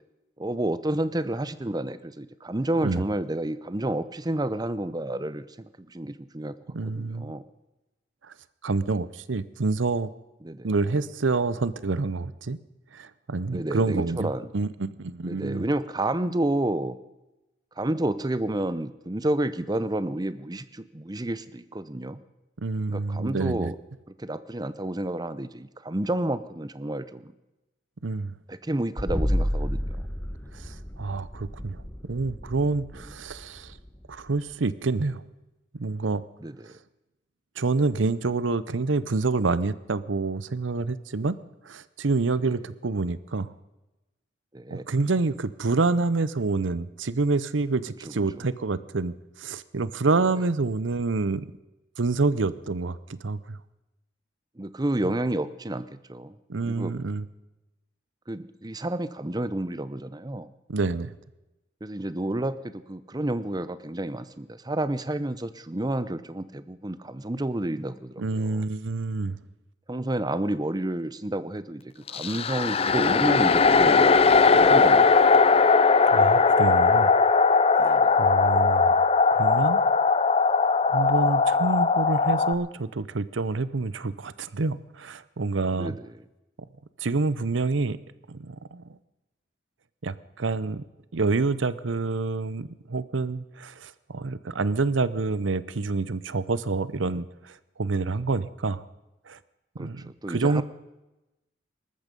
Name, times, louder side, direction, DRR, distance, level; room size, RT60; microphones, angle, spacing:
voice 1, 0.4-6.5 6.9-7.4 10.4-10.7 13.5-14.5 15.2-17.0 17.8-22.2 22.9-23.8 24.2-27.3 28.5-29.8 36.4-36.7 42.4-42.5 44.5-44.8 50.2-50.3 54.6-56.3 56.6-56.9 58.3-60.5 61.8-68.6 69.9-74.2 74.6-75.2 77.8-78.2 85.7-86.1 99.8-100.6, right 1 dB, 20° right, 14 dB, 0.7 m, -30 dB
voice 2, 6.7-7.3 8.2-8.3 8.6-10.1 10.6-12.6 12.9-15.6 22.6-23.7 28.0-28.3 30.5-33.8 34.1-35.2 35.7-36.2 36.7-36.8 37.6-41.4 41.6-43.5 44.7-51.5 52.0-53.0 53.2-53.6 56.5-57.3 60.7-61.1 68.2-69.4 76.1-77.1 77.8-79.0 79.3-79.8 80.9-85.9 87.0-88.0 88.3-88.8 90.0-90.8 91.1-98.8 99.3-99.4 99.8-100.6, right 3 dB, 85° right, 16 dB, 0.7 m, -27 dB
sound 1, 29.0-34.5, equal, 10° left, 1.1 m, -31 dB
sound 2, 72.1-82.5, left 4 dB, 30° left, 0.6 m, -19 dB
19.0 x 14.0 x 5.3 m, 0.99 s
head